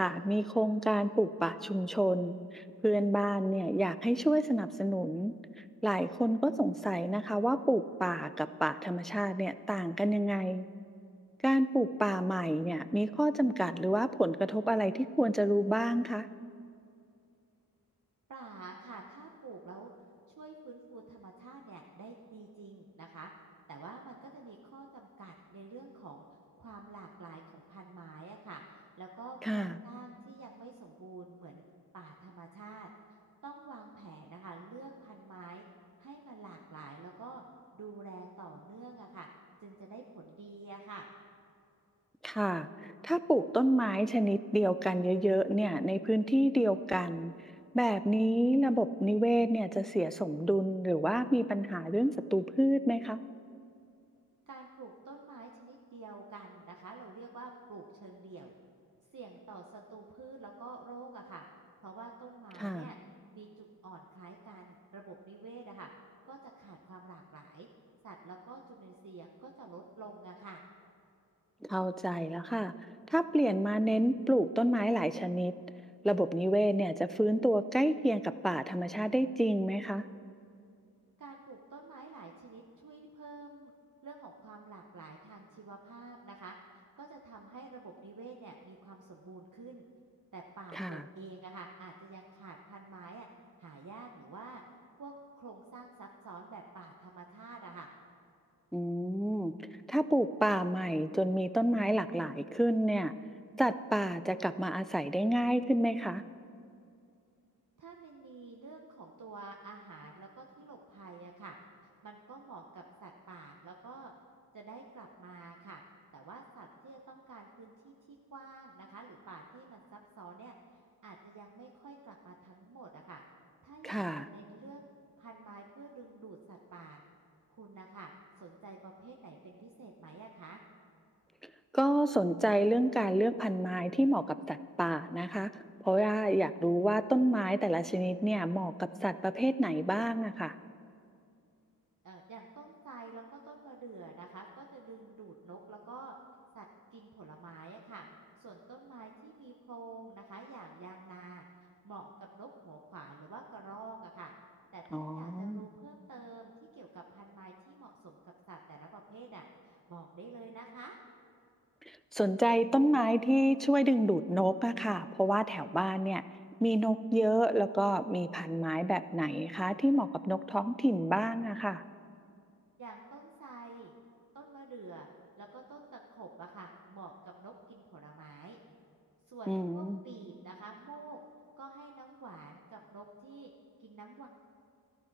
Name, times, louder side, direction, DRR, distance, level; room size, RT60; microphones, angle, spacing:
voice 1, 0.0-5.3 5.8-10.7 11.4-16.3 29.4-29.8 42.2-47.3 47.7-53.2 62.6-62.9 71.7-72.7 73.1-75.5 76.0-80.1 90.7-91.0 98.7-103.1 103.6-106.2 123.8-124.3 131.7-140.5 154.9-155.7 161.9-166.2 166.6-171.8 179.5-180.0, right 1 dB, ahead, 12 dB, 0.3 m, -29 dB
voice 2, 18.3-19.9 20.4-23.3 23.7-26.2 26.6-31.6 31.9-35.7 36.0-37.4 37.7-39.3 39.6-41.1 54.5-58.5 59.1-61.4 61.8-63.0 63.3-65.9 66.2-67.7 68.0-70.6 81.2-83.7 84.0-86.6 87.0-89.8 90.3-93.3 93.6-94.6 95.0-97.9 107.8-111.6 112.0-114.1 114.5-115.8 116.1-123.2 123.6-124.8 125.2-127.0 127.5-128.1 128.4-130.6 142.0-146.1 146.5-148.1 148.4-154.3 154.7-161.0 172.8-173.9 174.3-175.1 175.4-178.6 179.3-181.2 181.6-183.5 183.8-184.3, right 3 dB, 55° right, 2 dB, 0.9 m, -49 dB
13.5 x 12.5 x 4.7 m, 2.4 s
wide cardioid pair, 85°, 38 cm